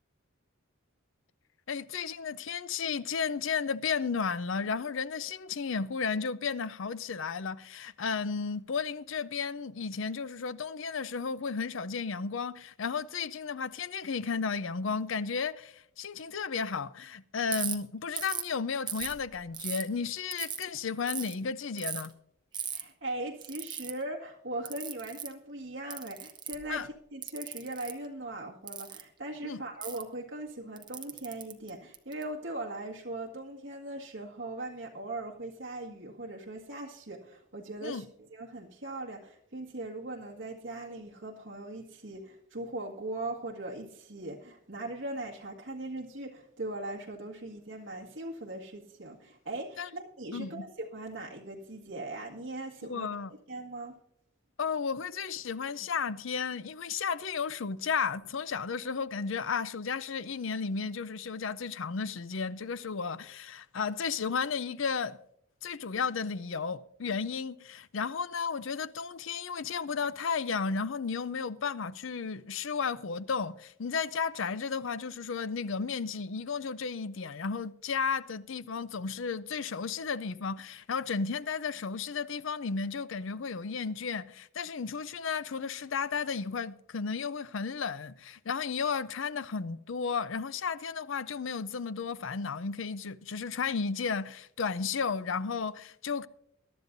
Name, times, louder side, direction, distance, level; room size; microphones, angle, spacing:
voice 1, 1.7-22.1 26.7-26.9 29.4-29.6 37.8-38.1 49.8-49.9 50.3-50.6 52.8-53.3 54.6-65.2 65.6-96.3, left 5 dB, 65° left, 0.5 m, -33 dB
Ratchet pawl, 17.5-17.7 18.2-18.5 18.9-19.8 20.3-20.6 21.1-21.3 21.8-22.1 22.5-22.8 23.4-23.9 24.7-25.3 25.9-26.7 27.2-27.9 28.7-29.0 29.8-30.0 30.8-32.2, right 8 dB, 20° right, 1.0 m, -37 dB
voice 2, 22.5-53.1 53.5-54.0, right 2 dB, 60° right, 1.9 m, -40 dB
22.0 x 12.0 x 2.6 m
head